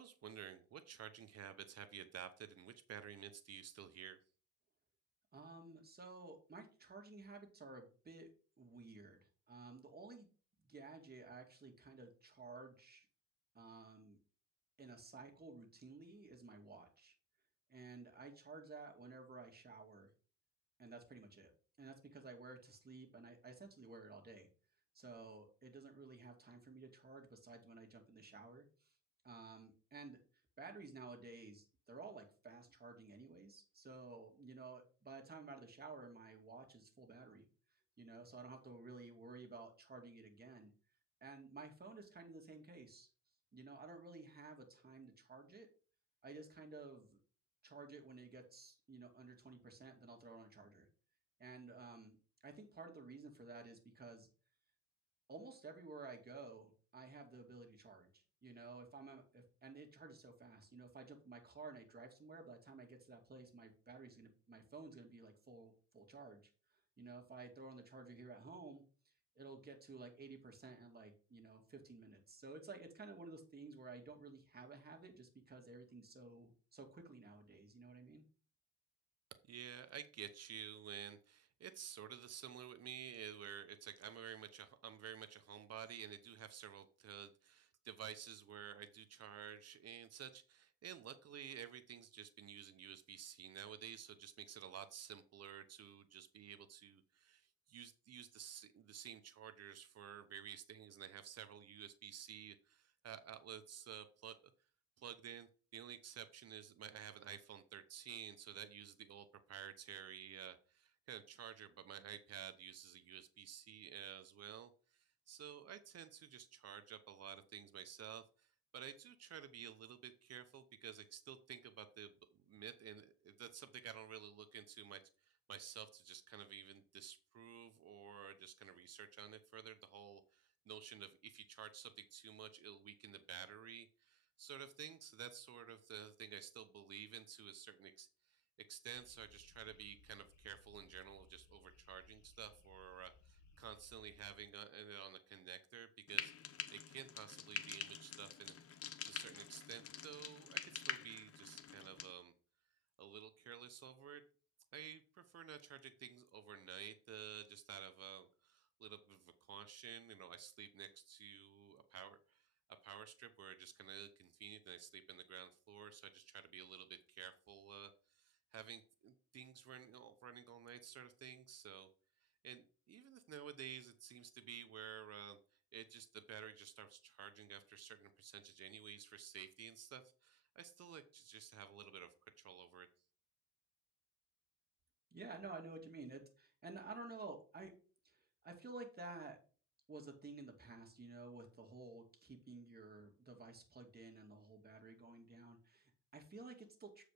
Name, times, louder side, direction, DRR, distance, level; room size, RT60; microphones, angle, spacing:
voice 1, 0.0-4.2 79.5-104.4 105.0-114.7 115.3-118.5 118.7-138.4 138.7-146.3 146.7-148.5 149.0-152.3 153.0-154.2 154.7-162.4 162.8-171.9 172.4-175.4 175.7-182.9, right 9 dB, 55° right, 11 dB, 0.8 m, -53 dB
voice 2, 5.3-8.3 8.6-10.3 10.6-13.1 13.5-14.2 14.8-17.1 17.7-20.1 20.8-21.5 21.8-24.5 24.9-28.9 29.2-30.2 30.6-37.5 38.0-40.7 41.2-43.1 43.5-45.7 46.2-47.2 47.6-50.9 51.4-52.2 52.4-54.3 55.3-66.5 67.0-78.2 185.1-187.7 188.0-189.4 189.9-197.0, right 3 dB, 30° right, 3 dB, 2.3 m, -54 dB
sound 1, 138.9-144.4, left 4 dB, 70° left, 1.6 m, -66 dB
Frying (food), 146.1-152.1, left 8 dB, 50° left, 0.9 m, -46 dB
7.8 x 4.9 x 5.0 m, 0.38 s
cardioid pair, 90°, 30 cm